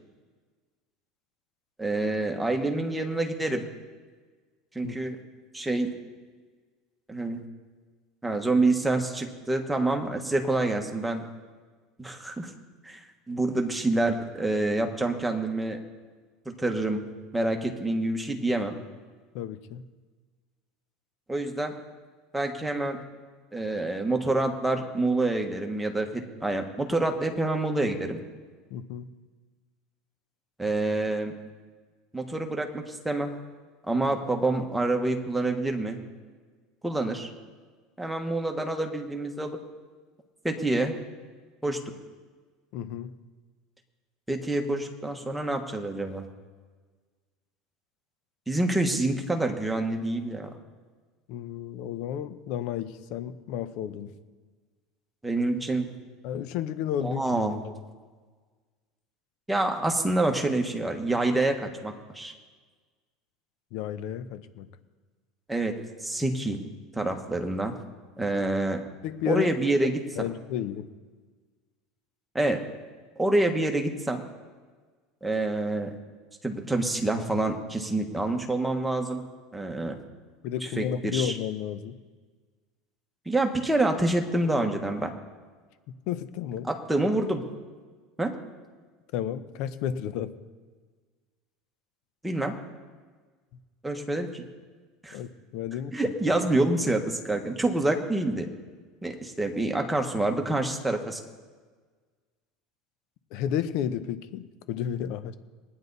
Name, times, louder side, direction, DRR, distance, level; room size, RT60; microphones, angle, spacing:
voice 1, 1.8-3.6 4.7-5.2 5.5-5.9 7.1-7.4 8.2-11.2 12.0-12.5 12.8-15.8 16.4-17.0 17.3-18.7 21.3-21.7 22.3-23.0 23.5-28.2 30.6-31.3 32.1-33.4 33.9-36.0 36.8-37.3 38.0-39.6 40.4-40.9 41.6-41.8 44.3-46.2 48.5-50.5 55.2-55.9 57.0-57.6 59.5-62.3 65.5-65.7 66.0-66.6 66.9-67.7 68.2-68.8 69.2-70.0 72.3-72.6 73.2-74.2 75.2-75.9 76.4-79.2 79.5-80.0 80.8-81.3 83.3-85.1 86.7-87.4 88.2-88.3 92.2-92.5 93.8-94.4 95.0-95.2 95.9-98.5 99.0-101.2, right 2 dB, 5° right, 3 dB, 1.2 m, -27 dB
voice 2, 19.3-19.8 28.7-29.1 42.7-43.1 51.3-54.1 56.2-57.7 63.7-64.7 69.0-69.5 70.2-70.9 80.4-82.0 86.1-86.7 89.1-90.3 95.1-95.9 103.3-105.4, left 9 dB, 55° left, 12 dB, 0.8 m, -32 dB
19.5 x 9.7 x 4.0 m, 1.5 s
cardioid pair, 160°, 0 cm